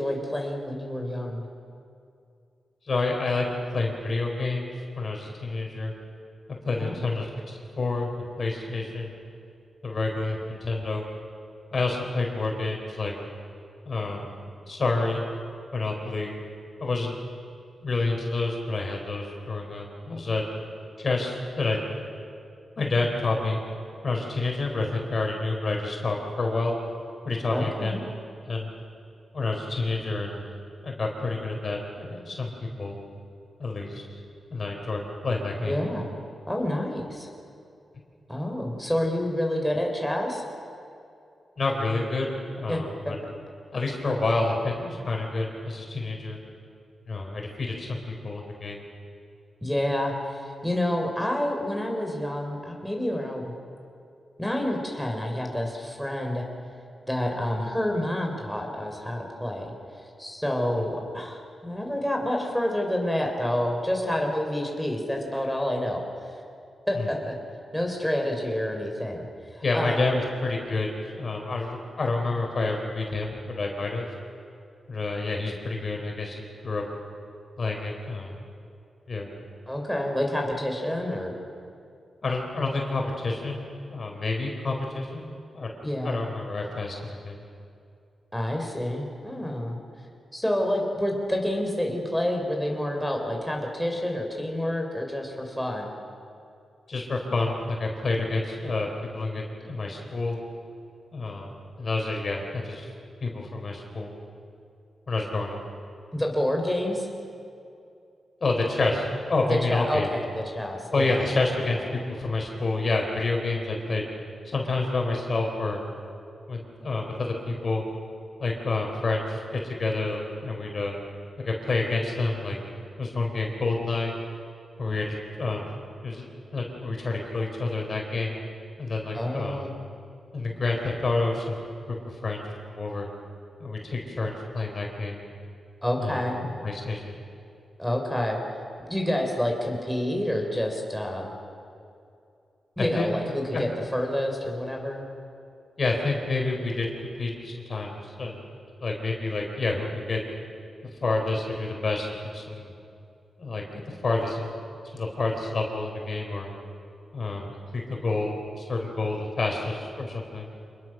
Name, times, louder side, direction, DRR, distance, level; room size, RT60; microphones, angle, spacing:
voice 1, 0.0-1.5 6.8-7.0 27.5-28.0 35.7-36.1 36.5-37.3 38.3-40.4 42.7-42.8 49.6-53.5 54.4-56.4 57.1-59.7 60.2-66.0 66.9-67.3 67.7-70.1 79.7-81.3 85.8-86.2 88.3-89.8 90.3-95.9 106.1-107.1 109.4-111.3 111.6-111.8 129.1-129.7 135.8-136.4 137.8-138.4 138.8-141.3 142.8-145.0, left 1 dB, 5° left, 0 dB, 4.3 m, -28 dB
voice 2, 2.8-5.9 6.5-9.1 9.8-11.1 11.7-13.1 13.9-14.3 14.7-15.2 15.7-16.4 16.8-17.1 17.8-20.4 21.0-21.8 22.8-23.6 24.0-26.8 27.2-28.0 28.4-28.7 29.3-30.5 30.8-33.0 33.6-34.2 34.5-35.8 41.6-43.2 43.7-46.4 47.1-48.8 67.0-67.1 69.6-74.1 74.9-76.8 77.6-78.3 79.1-79.3 82.2-85.7 86.0-87.4 96.9-100.4 101.1-102.9 103.2-104.1 105.1-105.6 108.4-110.1 110.9-114.0 114.4-115.8 116.5-117.8 118.4-121.0 121.4-122.6 123.0-124.1 124.8-125.7 126.0-126.3 126.5-128.3 128.8-129.6 130.3-133.1 133.6-135.2 136.0-137.1 142.8-143.1 143.5-143.6 145.8-146.9 147.2-148.4 148.8-150.2 151.0-152.7 153.4-154.5 154.9-156.5 157.1-157.5 157.7-160.5, left 3 dB, 50° left, 1 dB, 4.5 m, -29 dB
26.5 x 21.0 x 6.3 m, 2.5 s
cardioid pair, 70°, 0 cm